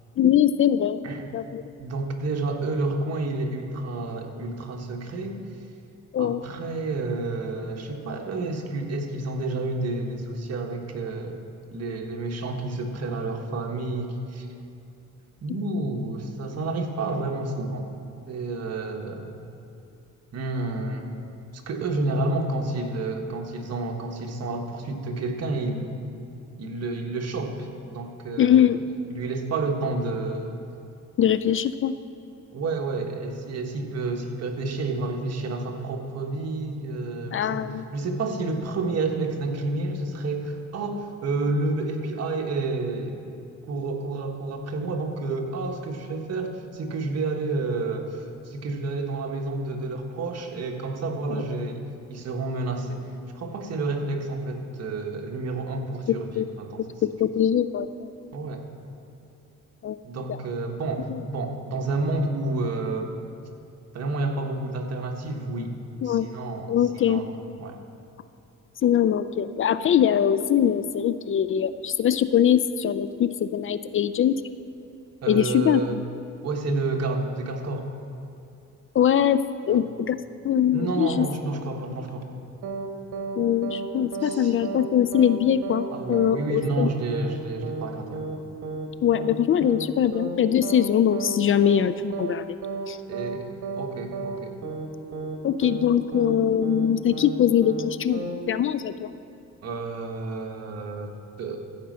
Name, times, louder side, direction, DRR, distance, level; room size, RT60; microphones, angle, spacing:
voice 1, 0.2-1.1 1.3-1.6 6.1-6.4 28.4-28.8 31.2-32.0 37.3-37.8 51.3-51.4 56.1-56.5 57.2-58.1 59.8-60.0 61.1-61.2 66.0-66.3 66.7-67.2 68.8-74.4 75.3-76.0 78.9-80.2 80.4-81.3 83.4-86.9 89.0-92.6 92.9-93.0 95.4-99.1, left 9 dB, 45° left, 13 dB, 0.4 m, -22 dB
voice 2, 1.8-5.4 6.2-11.4 11.7-14.5 15.4-17.9 18.3-19.3 20.3-21.1 21.5-26.0 26.6-28.7 29.1-30.6 32.5-37.7 37.9-43.2 43.7-56.8 58.3-58.7 60.0-63.1 63.9-65.7 66.0-67.3 67.6-67.8 75.2-76.0 76.4-77.9 79.7-79.8 80.7-82.4 84.2-84.6 85.9-88.3 93.1-93.5 93.7-94.5 99.6-101.6, right 2 dB, 55° right, 2 dB, 1.5 m, -30 dB
sound 1, 82.6-82.9 83.1-83.4 83.6-83.9 84.1-84.4 84.6-84.9 85.1-85.4 85.6-85.9 86.1-86.4 86.6-86.9 87.1-87.4 87.6-87.9 88.1-88.4 88.6-88.9 89.1-89.4 89.6-89.9 90.1-90.4 90.6-90.9 91.1-91.4 91.6-91.9 92.1-92.4 92.6-92.9 93.1-93.4 93.6-93.9 94.1-94.4 94.6-94.9 95.1-95.4 95.6-95.9 96.1-96.4 96.6-96.9 97.1-97.4 97.6-97.9 98.1-98.4, right 4 dB, 75° right, 1.4 m, -32 dB
14.5 x 5.3 x 7.6 m, 2.7 s
cardioid pair, 90°, 30 cm